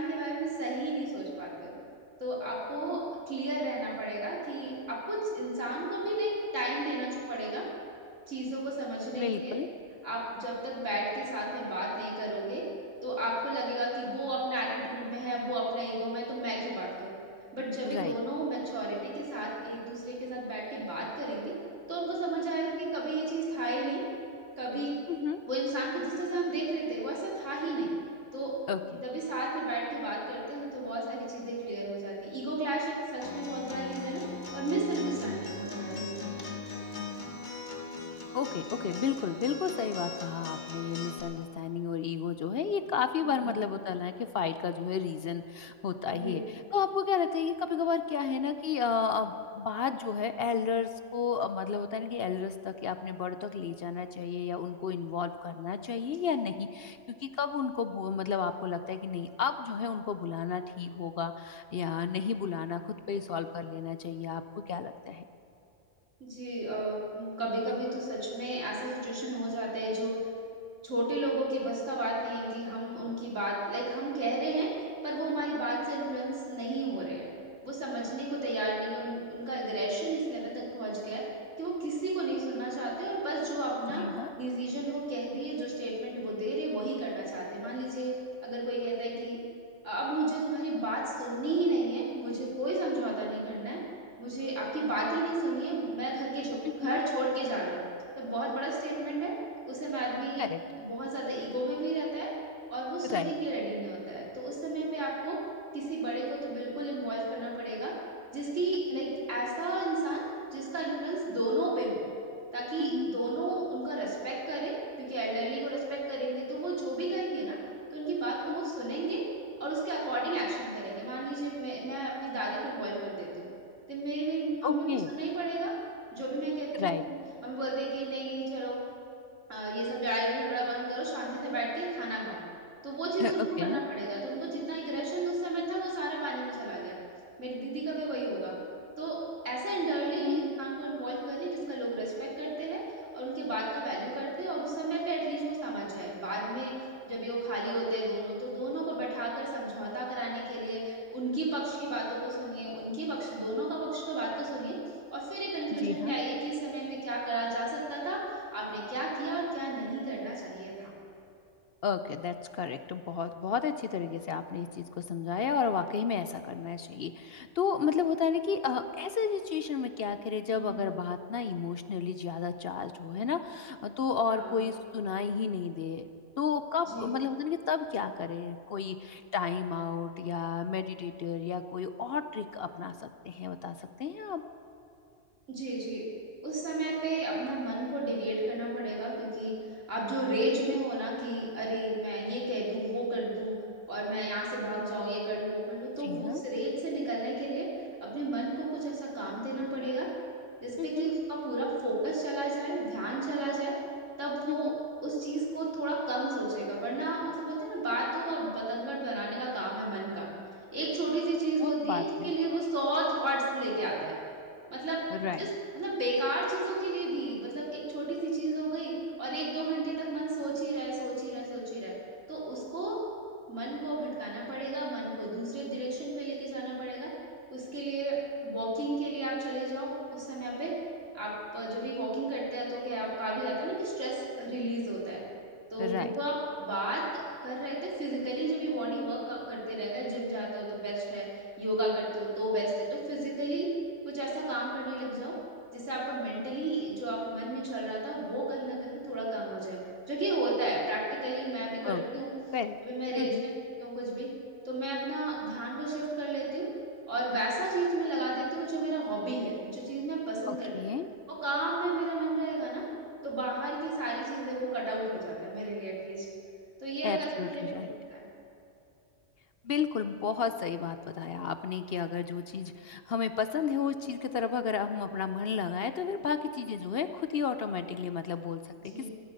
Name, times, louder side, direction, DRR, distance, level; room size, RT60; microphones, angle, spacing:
voice 1, 0.0-1.7 2.2-3.0 3.3-7.6 8.3-9.6 10.0-12.6 13.0-17.2 17.5-21.5 21.9-24.0 24.6-24.9 25.5-27.9 28.3-28.5 29.0-34.2 34.5-36.4 43.4-43.6 46.1-46.4 66.2-70.2 70.8-74.7 75.0-77.3 77.6-81.2 81.6-84.0 84.4-88.1 88.4-89.4 89.8-93.8 94.2-97.8 98.2-99.3 99.7-100.4 100.8-102.3 102.7-105.4 105.7-107.9 108.3-110.2 110.5-112.0 112.5-117.6 117.9-119.2 119.6-123.5 123.9-125.7 126.1-127.2 127.4-128.8 129.5-132.4 132.8-137.0 137.4-138.5 139.0-139.2 139.4-146.7 147.1-154.8 155.1-160.9 170.5-170.8 174.3-174.6 176.8-177.1 185.5-186.0 186.4-189.5 189.9-193.5 193.9-197.7 198.0-200.1 200.6-203.7 204.2-204.7 205.0-210.3 210.7-214.1 214.7-215.0 215.4-215.5 215.7-218.9 219.2-221.9 222.3-223.0 223.5-227.1 227.5-230.7 231.1-235.2 235.7-241.3 241.6-243.7 244.0-245.3 245.7-249.8 250.1-252.3 252.8-253.5 253.8-254.3 254.6-256.7 257.1-260.7 261.3-262.8 263.2-266.3 266.8-267.8 268.1-268.2 278.8-279.1, right 2 dB, 90° right, -5 dB, 3.9 m, -33 dB
voice 2, 9.2-9.7 17.8-18.2 25.1-25.4 28.7-29.0 38.3-65.2 75.4-75.6 83.9-84.3 96.8-97.0 100.4-100.6 103.0-103.3 108.9-109.0 112.8-113.1 118.6-118.7 124.6-125.1 126.8-127.0 133.2-133.8 140.1-140.5 155.7-156.2 161.8-176.0 176.4-184.4 190.6-190.8 196.0-196.4 200.8-201.1 204.5-204.8 211.6-212.3 215.1-215.5 235.8-236.2 251.8-252.0 252.5-252.8 253.2-253.4 260.5-261.1 267.0-267.9 269.6-279.1, left 7 dB, 60° left, 10 dB, 0.8 m, -32 dB
Acoustic guitar, 33.2-41.2, left 4 dB, 40° left, 1.8 m, -39 dB
15.0 x 13.5 x 6.5 m, 2.7 s
omnidirectional pair, 1.2 m